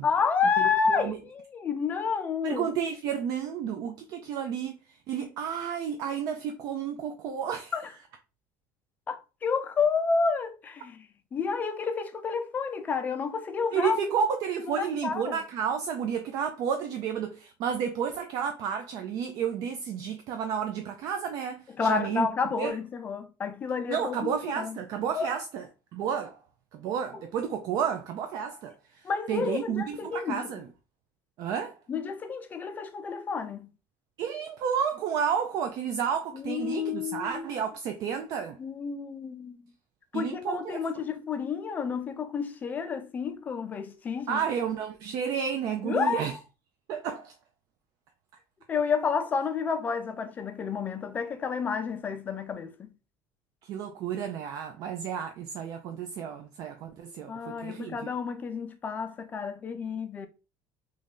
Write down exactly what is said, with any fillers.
Ai, não! Perguntei, Fernando, o que que é aquilo ali? Ele, ai, ainda ficou um cocô. Que horror! E aí, o que ele fez com o telefone, cara? Eu não consegui usar. Ele ficou com o telefone, limpou na calça, guria, porque tava podre de bêbado. Mas depois daquela parte ali, eu decidi que tava na hora de ir pra casa, né? Claro, não, acabou, encerrou. Aquilo ali... Não, acabou a festa, acabou a festa. Acabou, acabou. Depois do cocô, acabou a festa. Mas peguei tudo e fui pra casa. Hã? No dia seguinte, o que ele fez com o telefone? Ele limpou com álcool, aqueles álcool que tem hum. líquido, sabe? Álcool setenta. Hum. Porque como tem um monte de furinho, não fica com cheiro, assim, com vestígio? Ah, eu não cheirei, né, guria? Eu ia falar só no Viva Voz a partir daquele momento, até que aquela imagem saísse da minha cabeça. Que loucura, né? Ah, mas é, isso aí aconteceu, isso aí aconteceu. Ah, é por cada uma que a gente passa, cara, terrível.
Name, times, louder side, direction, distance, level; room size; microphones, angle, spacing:
voice 1, 0.0-2.7 7.7-7.8 9.1-11.0 11.3-14.0 14.8-15.4 21.8-24.8 25.1-25.3 27.1-27.2 29.0-30.4 31.9-33.7 36.4-37.5 38.6-39.6 40.1-44.4 45.8-46.2 48.7-52.9 57.3-60.3, left 5 dB, 20° left, 0.4 m, -30 dB
voice 2, 0.6-1.2 2.4-4.8 5.1-7.7 13.7-22.3 22.6-22.8 23.9-25.7 25.9-26.4 26.7-30.7 31.4-31.8 34.2-38.6 40.1-41.0 44.3-46.3 46.9-47.3 53.6-58.1, right 7 dB, 50° right, 0.4 m, -31 dB
3.1 x 2.6 x 3.6 m
cardioid pair, 165°, 8 cm